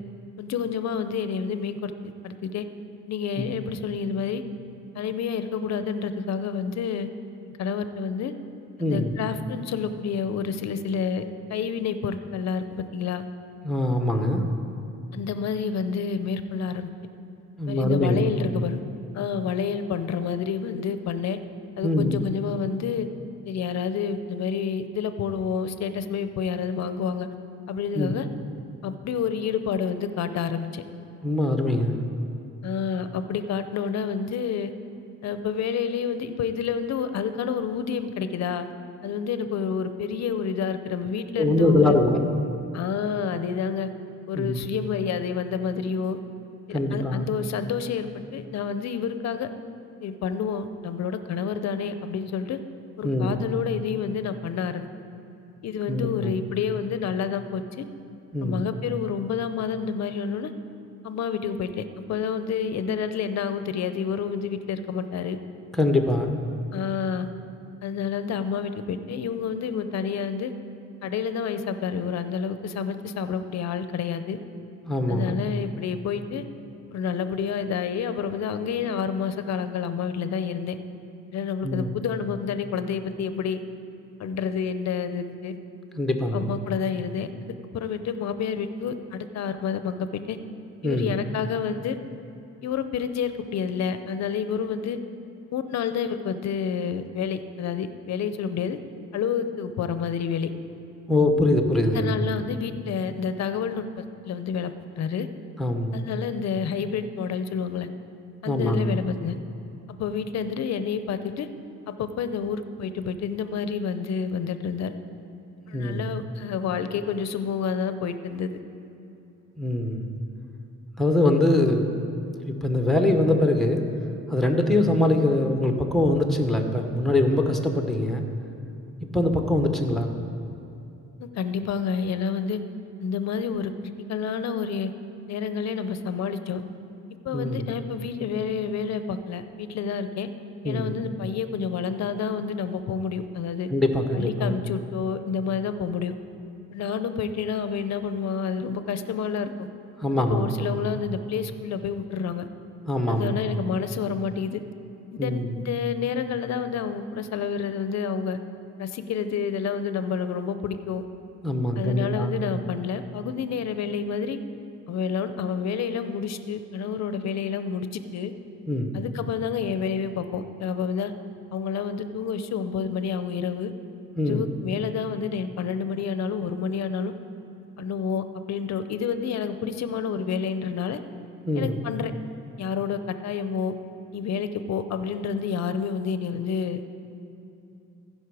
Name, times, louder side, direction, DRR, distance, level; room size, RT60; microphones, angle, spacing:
voice 1, 0.4-1.9 2.2-2.6 3.1-4.4 4.9-7.1 7.6-8.3 8.8-11.2 11.5-13.2 15.1-16.9 17.7-18.8 19.1-21.4 21.8-23.1 23.4-27.3 27.7-28.3 28.8-30.8 32.6-34.7 35.2-38.7 39.0-42.0 42.7-43.9 44.3-46.2 46.7-49.5 50.0-52.6 53.0-54.9 55.6-57.8 58.4-60.5 61.0-65.4 66.7-67.3 67.8-70.5 71.0-74.4 75.1-76.4 76.9-80.8 81.3-83.6 84.2-85.5 86.3-87.3 87.7-90.4 90.8-92.0 92.6-95.0 95.5-98.8 99.1-100.5 101.9-104.7 105.0-105.3 105.9-107.9 108.4-109.4 109.9-111.5 111.9-114.9 115.7-118.6 131.2-132.6 133.0-134.9 135.3-136.6 137.2-140.3 140.6-143.7 144.1-146.1 146.7-149.7 150.1-152.5 153.1-154.6 155.2-158.4 158.8-161.0 161.8-164.4 164.9-168.3 168.9-171.1 171.5-173.7 174.2-177.1 177.8-181.0 181.5-182.1 182.6-183.7 184.1-186.8, left 6 dB, 60° left, 10 dB, 0.7 m, -29 dB
voice 2, 8.8-9.1 13.6-14.5 17.6-18.3 21.8-22.2 27.9-28.1 31.2-32.0 41.4-42.5 44.3-44.6 46.7-47.3 53.0-53.4 55.9-56.3 58.3-58.6 65.8-66.3 74.9-75.4 81.6-82.0 85.9-86.5 90.8-91.1 101.1-102.2 105.6-106.0 108.5-109.0 115.7-116.1 119.6-120.1 121.0-121.9 122.4-123.8 124.3-128.2 129.0-130.1 137.3-137.7 140.6-140.9 143.7-144.7 150.0-150.9 152.9-153.5 155.2-155.6 161.4-162.3 168.7-169.0 174.2-174.4 181.4-181.8, left 1 dB, ahead, 4 dB, 1.0 m, -23 dB
15.0 x 5.4 x 4.8 m, 2.7 s
cardioid pair, 90°, 30 cm